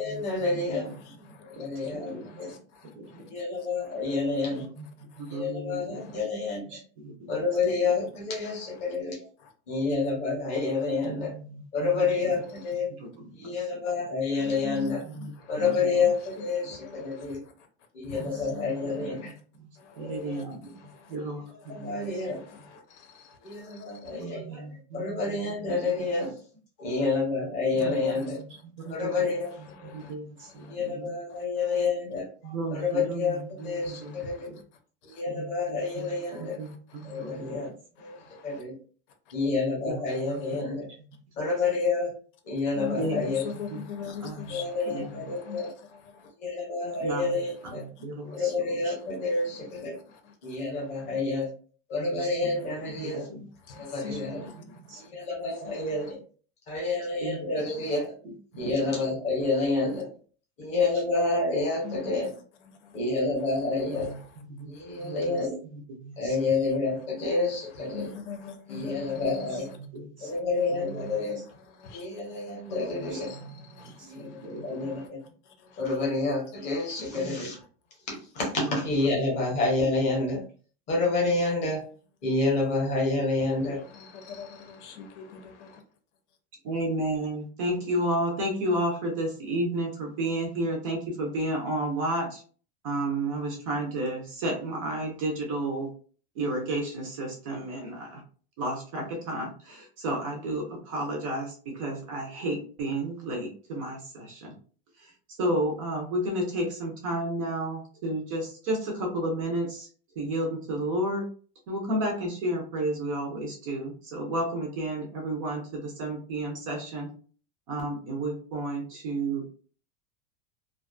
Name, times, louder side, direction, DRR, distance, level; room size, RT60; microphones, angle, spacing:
voice 1, 0.0-0.9 1.6-2.5 3.3-4.6 5.3-6.6 7.3-9.2 9.7-11.3 11.7-12.9 13.3-15.0 15.5-17.4 17.9-19.3 20.0-20.4 21.7-22.4 23.4-26.3 26.8-28.4 28.9-29.5 29.8-29.9 30.7-32.3 32.7-33.4 33.6-34.5 35.2-36.6 37.0-37.7 38.0-38.1 38.4-38.7 39.3-40.9 41.4-42.1 42.5-43.4 44.5-45.7 46.4-47.8 48.3-50.0 50.4-51.5 51.9-53.3 53.8-54.4 55.1-56.2 56.7-58.1 58.5-60.1 60.6-62.3 62.9-64.1 64.6-65.5 66.2-68.1 68.7-69.7 70.2-71.4 71.9-73.3 74.0-75.2 75.8-77.6 78.1-80.4 80.9-81.8 82.2-83.8, left 3 dB, 20° left, -1 dB, 0.7 m, -28 dB
voice 2, 0.5-0.9 1.9-2.2 2.9-3.3 4.8-4.9 5.2-6.2 6.7-7.3 11.0-12.1 13.0-13.5 15.0-15.3 15.6-16.0 18.1-19.7 20.0-20.8 21.1-22.4 24.2-25.7 27.8-28.5 28.8-29.3 29.8-31.1 32.4-34.1 34.5-34.6 35.3-36.1 36.4-37.6 39.9-40.7 43.0-43.3 43.7-44.6 44.9-45.1 47.0-47.3 47.6-48.9 52.1-52.6 52.8-53.5 53.7-55.0 57.2-57.4 58.2-58.3 58.6-59.0 63.9-64.2 64.5-64.7 65.0-65.4 65.7-66.4 68.8-69.6 69.9-70.3 70.8-71.0 72.9-75.0 77.1-77.4 78.6-78.7 86.6-92.4 92.8-95.9 96.4-98.2 98.6-104.5 105.0-109.9 110.2-111.2 111.7-117.1 117.7-119.5, right 1 dB, 30° right, 1 dB, 0.4 m, -33 dB
voice 3, 2.7-3.2 3.8-4.0 4.5-4.6 5.1-5.4 9.4-9.5 14.4-15.8 16.0-16.1 16.7-17.4 18.1-19.3 19.8-20.4 20.8-21.2 21.7-24.2 27.8-28.1 28.8-29.0 29.7-30.8 31.3-31.4 33.8-34.5 35.1-35.2 36.9-37.7 38.0-38.6 42.7-46.3 46.8-47.0 48.3-48.4 49.9-50.3 50.8-51.2 53.7-55.1 55.6-56.1 61.8-62.3 62.8-63.0 64.9-65.2 67.9-69.6 70.3-70.4 71.0-71.2 71.7-75.1 75.6-75.8 83.6-85.8, left 6 dB, 85° left, 5 dB, 0.7 m, -43 dB
2.4 x 2.1 x 2.4 m, 0.41 s
supercardioid pair, 180°, 35 cm